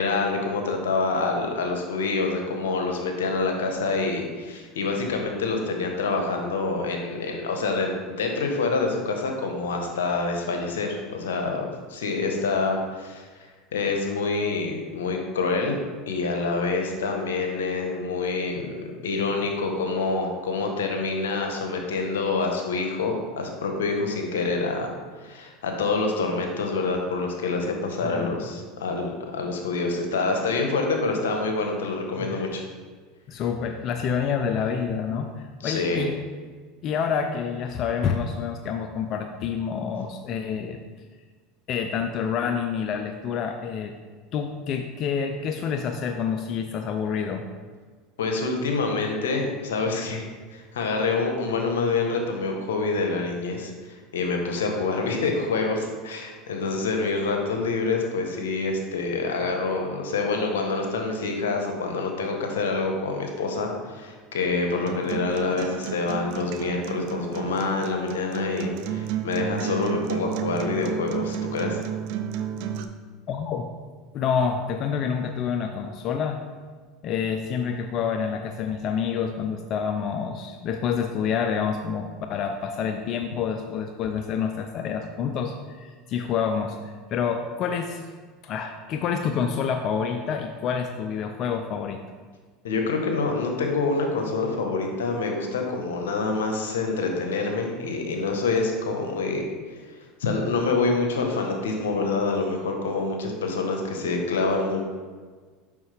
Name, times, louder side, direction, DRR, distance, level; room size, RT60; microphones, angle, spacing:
voice 1, 0.0-13.3 13.7-15.8 16.1-24.9 25.2-32.6 35.6-36.1 48.2-71.8 92.6-99.5 100.2-104.8, left 3 dB, 90° left, 3 dB, 1.1 m, -26 dB
voice 2, 28.0-28.5 32.2-32.5 33.3-36.1 36.8-40.8 41.7-43.9 44.3-47.5 73.3-73.7 74.1-76.4 77.0-88.1 88.4-92.0, left 7 dB, 50° left, 6 dB, 0.5 m, -28 dB
Acoustic guitar, 64.9-72.8, right 8 dB, 70° right, 0.5 m, -32 dB
7.1 x 5.6 x 3.4 m, 1.5 s
hypercardioid pair, 95°, 0 cm